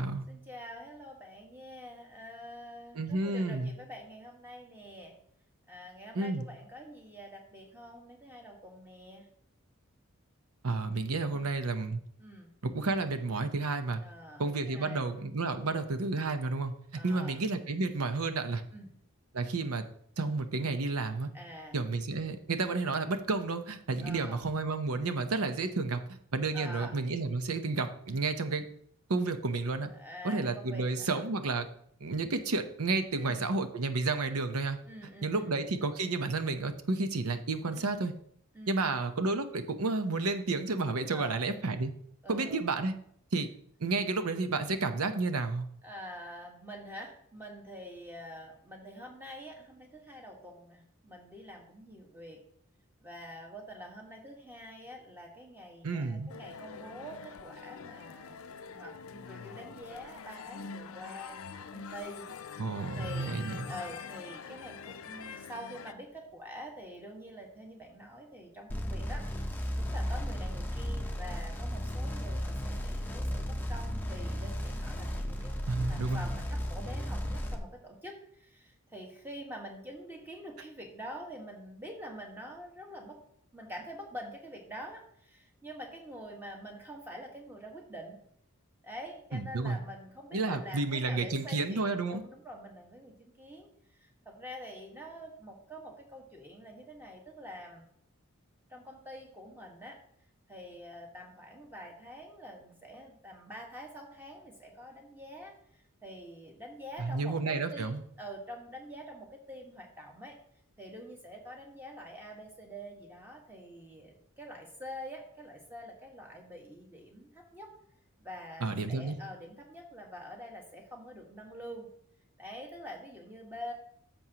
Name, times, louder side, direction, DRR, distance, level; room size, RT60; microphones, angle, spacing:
voice 1, 0.3-5.1 5.7-9.3 11.3-11.6 12.2-12.5 14.0-15.2 15.5-15.9 16.9-17.4 18.7-18.9 21.3-21.8 24.0-24.5 26.5-27.0 29.9-31.2 33.1-33.4 34.8-35.5 37.7-38.0 38.5-38.9 41.1-41.4 42.2-42.6 45.8-52.4 53.0-58.4 58.7-62.2 62.5-69.3 69.8-75.5 75.8-83.2 83.5-88.2 88.8-93.7 94.0-97.9 98.7-100.0 100.5-110.4 110.8-117.7 118.2-121.9 122.4-123.7, equal, 10° right, 1 dB, 1.4 m, -46 dB
voice 2, 2.9-3.7 6.1-6.5 10.6-12.0 12.6-14.0 14.4-18.6 19.3-19.8 20.2-21.3 21.7-26.0 26.3-28.6 29.1-29.9 30.2-31.7 32.0-34.8 35.2-38.1 38.7-41.9 42.3-42.9 43.3-43.5 43.8-45.7 55.8-56.3 62.6-63.7 75.7-76.3 89.3-89.8 90.3-92.2 107.0-108.0 118.6-119.2, right 3 dB, 85° right, 9 dB, 0.8 m, -31 dB
sound 1, 56.3-65.9, left 6 dB, 75° left, 0.5 m, -45 dB
sound 2, 68.7-77.6, equal, 10° left, 0.7 m, -34 dB
11.0 x 7.1 x 2.9 m, 0.67 s
head